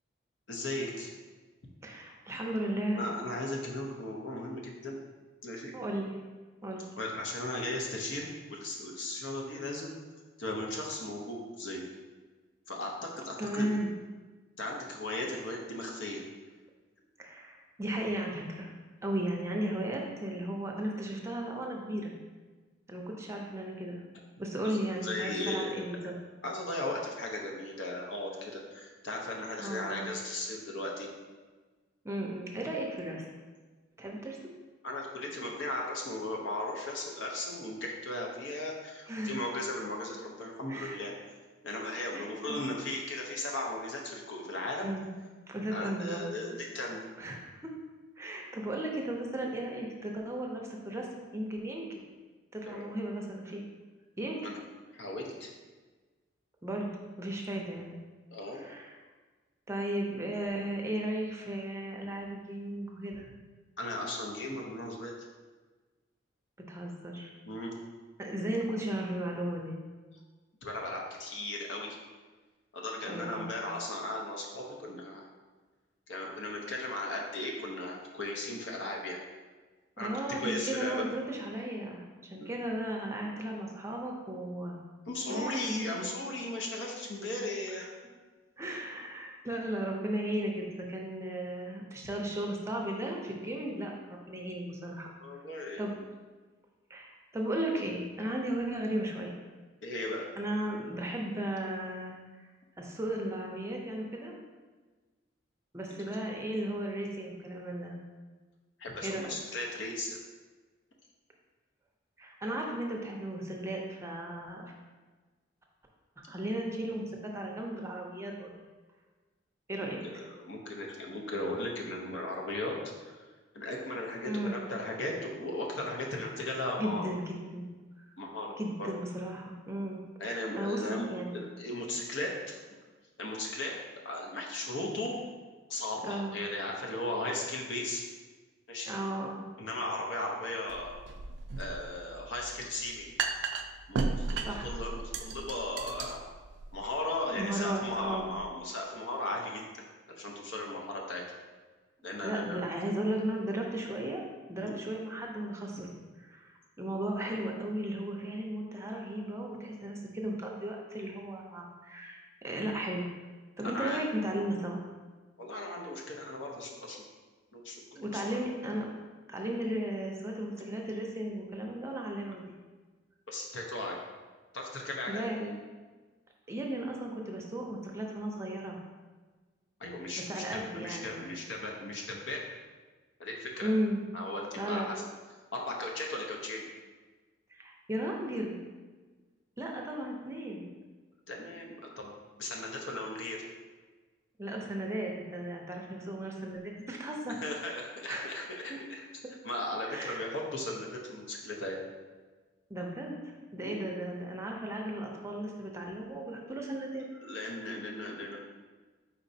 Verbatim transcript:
ازيك؟ الحمد لله. انا انا عايز اكلمك في موضوع مهم جدا. ماشي. قولي قولي. عشان انا جاي استشير، والاس- والاستشاره دي لازم تبقى من شخص موهوب زيي. فاعتقد اعتقد تمام. انت عندك هوايات، الهوايات دي مخفيه. دي حقيقة على فكرة، قوي يعني عندي هوايات اللي هو انا اكتشفتها لا وانا كبيرة. انا ما كنتش عارفة ان انا كده. بس بز- قولي يعني انت عايز تسأل زي عن ايه بالظبط؟ عايز اضيع وقت في حاجه جميله، اقعد كده. انت عارفه ان احنا اه داخلين على اه. اجازه الصيف دلوقتي. امم ايه رأيك في الرسم؟ تحب ترسم؟ انا كليتي مبنيه على الرسم، وما بعرفش أرس- ارسم، ونجحت فيها. ودي معجزه من معجزات ربنا، الحمد لله. يعني هي المفروض ان في كده في سبع معجزات في الكو- في العالم. امم انا د- وتتمنى. د- دي التامنة. طب اقول لك كده مثلا، ايه رأيك تطور نفسك في الرسم؟ يمكن يمكن تطلع موهبة مثلا فيه. ما يمكن. انا حاولت. برضه مفيش فايدة يعني. اه. طيب آه، ايه رأيك في ألعاب الجيمنج وكده؟ انا اصلا جيمر من وانا صغير. بتهزر؟ مم. ازاي انا ما كنتش اعرف المعلومة دي؟ كنت بلعب العاب كتير قوي، لدرجه ان انا الله. امبارح اصلا قاعد مع اصحابي، كنا كنا كنا بنتكلم على قد ايه كنا كويسين في العاب يعني. انا كنت اه عشان كويس في كده بقى لعبه. ما تردش عليا، عشان كده بقى قاعد تلعب مع صحابك و ام سوري ماشي. ام سوري ما اشتغلتش امبارح. لا لا، ربنا يعينك اذا كان آه، تشتغل الشغل الصعب ده في الجيمنج. لا ربنا يعينك بصراحة. والله. طب طب اقول لك ايه، انا عندي هواية غريبة شوية. ايه هي بقى؟ انا بحب آه، اسوق العربيات يعني وكده. بس انت بت- بقى ايه اللي هو الريسينج والكلام من ده. بحب ايه اسوق رأيك؟ موتوسيكلات ريس. انا عارفة ان انت بتحب الموتوسيكلات، فخلينا نشيل الموتوسيكلات على جنب بالعربيات برضه. ايه ممكن رأيك؟ ممكن ممكن اقول لك ان العربيات من اجمل الحاجات ومن امم امتع الحاجات واكتر الحاجات اللي محتاجه لها جدا مهاره. جدا مهاره جدا مهاره. بصراحة. امم يعني انا بص أنا يعني. الموتوسيكلات الموتوسيكلات محت- شروطه صعبه، اه يعني عارفه اللي هو هاي سكيل بيس. ماشي. اه. انما العربيه عربيه هاي سكيل سيلينج، صح. متطلبه متطلبه مهاره، يعني سقف مهارات اه. مهاره سقف مهاره عالي جدا عشان توصل للمرحله بتاعتها. لان لا ب- عايز اقول لك ان انا اتدربت شوية اتدربت شوية مع حد متخصص. الموضوع حلو قوي، اللي هو فعلا متعة رهيبة، وتحس نفسك كده بتقضي وقت اللي هو آه، لا حلو. طب انت ايه انا رأيك نتعلمها سوا؟ والله انا ما عندي مشكله، انا بعرف اسوق اصلا. انا بسوق كل السواقه. وتعلمني انا. تعلمني الر- سواقة الموتوسيكلات الريسنج والكلام من ده، وانا اعلمك دي. بس انت هتقعي. تعرف تركبي عجل؟ لا يا ابني، انا اصلا كنت بسوق موتوسيكلات وانا صغيرة. ايوه، مش بس مش على دب قد مش دب يعني. مش دب مش دبابه. هذه الفكره. امم هو انت لا على لا لا. حسب. اربع كاوتشات ولا كاوتشين؟ يا راجل، لا طبعا اتنين. تمام. طب بسندات ولا من غير؟ لا بسندات. انت تعرفني بسوق من غير سندات؟ انت بتهزر. ما على فكره بيحطوا سندات في الموتوسيكلات عادي. ده بجد؟ ده ايه مم. ده ده, ده انا عارفه العجل الاطفال لسه بيتعلموا وبيحطوا له سندات. لان لان لان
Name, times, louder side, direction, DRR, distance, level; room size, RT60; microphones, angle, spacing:
voice 1, 0.5-1.1 2.9-5.0 5.4-5.7 7.0-9.9 10.4-11.8 12.7-13.8 14.6-16.2 24.6-25.7 26.4-31.1 34.8-41.1 41.6-44.9 45.7-47.1 52.7-52.8 54.4-54.6 54.9-55.5 58.3-58.6 63.8-65.2 67.5-67.7 70.6-72.0 72.7-75.2 76.1-79.2 80.0-80.1 80.4-81.1 82.3-82.5 85.1-87.9 95.2-95.8 99.8-100.2 108.8-110.2 119.8-119.9 120.1-122.8 123.0-123.2 123.5-127.0 128.2-128.9 130.2-132.6 133.2-133.7 134.0-135.2 135.7-138.1 138.7-138.9 139.6-140.9 141.6-143.1 143.9-146.2 146.7-151.2 152.0-152.6 154.5-154.7 163.6-164.0 165.4-167.0 167.5-168.4 173.3-174.0 174.5-175.2 179.8-182.4 183.2-183.7 184.1-185.0 185.5-186.6 191.3-193.4 197.3-199.0 199.4-201.8 203.6-203.8 207.2-208.4, left 1 dB, 80° left, -1 dB, 0.8 m, -37 dB
voice 2, 1.8-3.0 5.7-6.1 6.6-6.8 13.4-13.9 17.2-18.7 19.0-22.1 22.9-24.0 24.4-26.1 29.6-30.1 32.0-33.2 34.0-34.5 39.1-39.4 40.7-41.0 42.1-42.6 44.8-45.1 45.5-46.3 47.2-47.7 48.2-51.8 52.5-53.6 54.2-54.4 56.6-56.9 57.2-58.0 58.5-58.9 59.7-63.3 66.7-67.3 68.2-69.7 73.1-73.5 80.0-84.8 85.3-85.9 87.7-87.8 88.6-95.1 95.8-95.9 96.9-99.3 100.4-102.2 102.8-104.3 105.7-107.9 109.0-109.4 112.2-114.7 116.3-118.6 119.7-120.2 124.3-124.6 126.8-127.7 128.6-131.4 136.0-136.4 138.9-139.4 140.1-140.2 144.3-144.7 147.2-148.3 152.2-154.2 154.5-155.9 156.2-156.5 156.8-162.2 162.4-163.1 163.6-164.8 168.0-168.9 169.3-172.4 175.1-175.5 176.5-178.8 180.2-181.3 183.6-184.0 184.5-184.9 187.5-188.6 189.6-190.7 194.4-197.3 198.0-198.8 199.9-200.2 202.7-203.2 203.5-207.0, right 1 dB, 15° right, 0 dB, 0.5 m, -35 dB
sound 1, 140.7-148.5, right 4 dB, 65° right, 0.3 m, -36 dB
4.4 x 4.1 x 2.7 m, 1.3 s
head